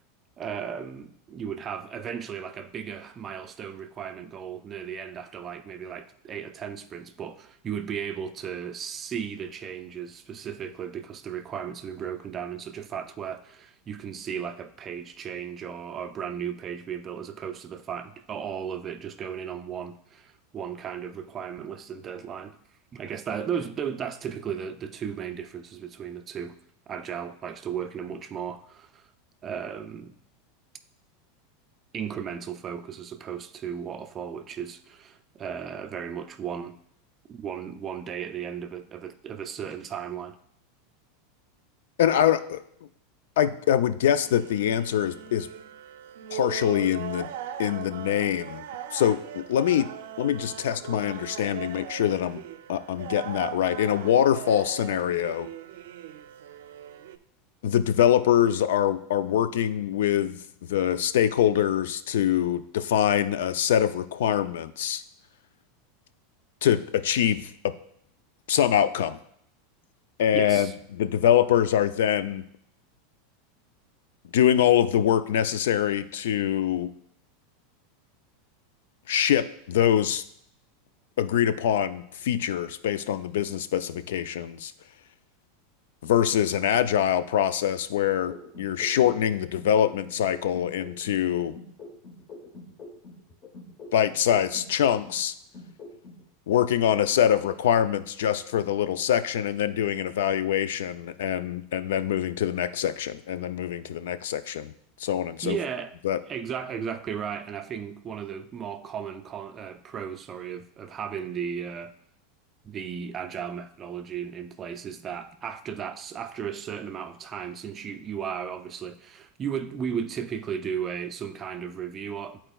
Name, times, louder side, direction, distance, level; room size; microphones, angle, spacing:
voice 1, 0.4-22.6 22.9-26.6 26.9-29.1 29.4-30.2 31.9-36.8 37.3-40.4 70.3-70.7 105.4-105.9 106.3-111.9 112.6-122.4, right 8 dB, 25° right, 0.4 m, -35 dB
voice 2, 42.0-42.6 43.4-45.5 46.3-47.3 47.6-48.6 48.9-49.9 50.2-52.4 52.7-55.5 57.6-65.0 66.6-67.7 68.5-69.2 70.2-72.4 74.3-76.9 79.1-80.2 81.2-84.7 86.0-91.6 93.9-95.3 96.5-104.7 105.0-105.6 106.0-106.2, left 10 dB, 85° left, 0.4 m, -24 dB
Carnatic varnam by Prasanna in Kalyani raaga, 44.2-57.2, right 10 dB, 75° right, 0.5 m, -40 dB
sound 1, 88.3-91.2 91.5-95.2 95.5-96.2, left 2 dB, 25° left, 0.9 m, -45 dB
11.0 x 4.4 x 2.3 m
supercardioid pair, 155°, 0 cm